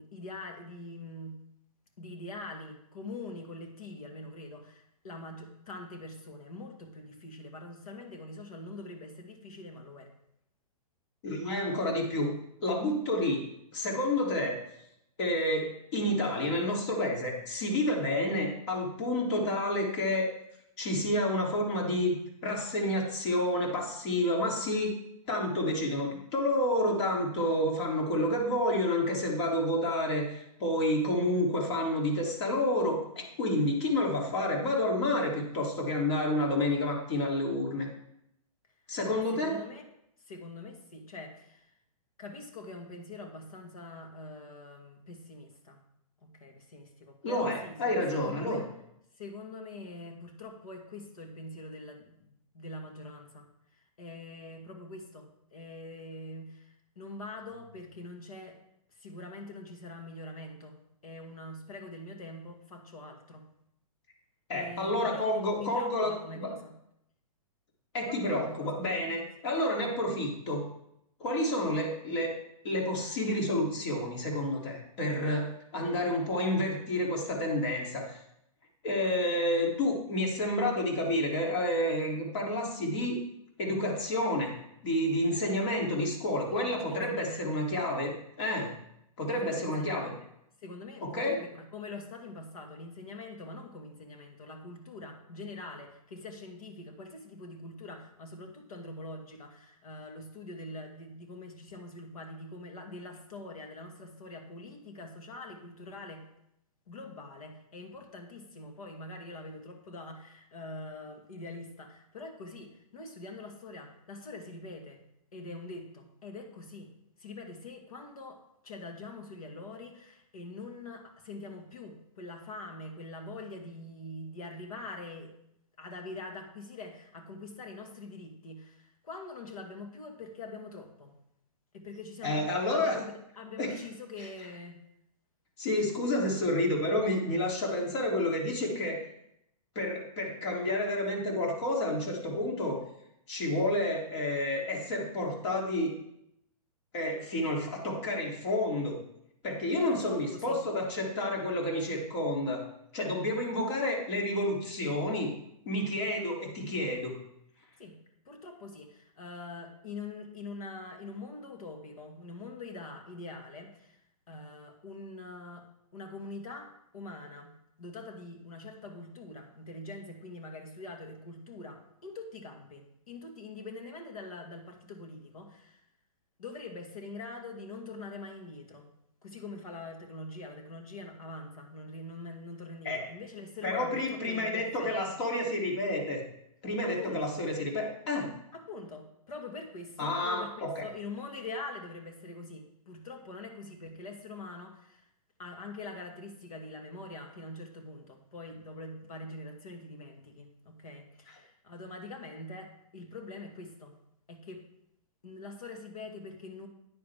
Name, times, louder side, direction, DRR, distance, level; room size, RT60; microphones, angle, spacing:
voice 1, 0.0-1.4 2.0-10.1 39.0-39.8 40.3-41.7 42.2-45.8 46.2-48.6 49.2-58.6 58.9-63.4 64.5-66.7 68.0-69.2 86.5-87.5 89.2-90.1 90.6-106.3 106.9-115.0 115.3-116.9 117.2-125.3 125.8-131.2 131.7-134.8 137.7-137.8 149.8-150.6 156.0-156.1 157.8-158.0 158.3-164.0 164.3-175.8 176.4-178.9 179.2-185.2 186.8-187.4 188.5-189.0 189.3-195.1 195.4-204.0 204.3-204.6 205.2-206.7, left 2 dB, 75° left, 3 dB, 2.2 m, -44 dB
voice 2, 11.2-12.3 12.6-13.4 13.7-14.6 15.2-20.3 20.8-22.1 22.4-24.9 25.3-37.9 38.9-39.6 47.2-48.6 64.5-66.5 67.9-70.6 71.2-72.4 72.6-78.2 78.8-83.2 83.6-84.5 84.8-88.1 88.4-88.7 89.2-90.1 91.0-91.4 132.2-133.0 133.6-133.7 135.6-139.0 139.7-142.8 143.3-145.9 146.9-149.0 149.4-152.6 152.9-155.3 155.6-157.2 182.8-183.0 183.6-186.2 186.6-188.3 190.0-190.9, left 1 dB, 50° left, 0 dB, 3.3 m, -29 dB
9.7 x 9.7 x 3.6 m, 0.77 s
hypercardioid pair, 140°, 19 cm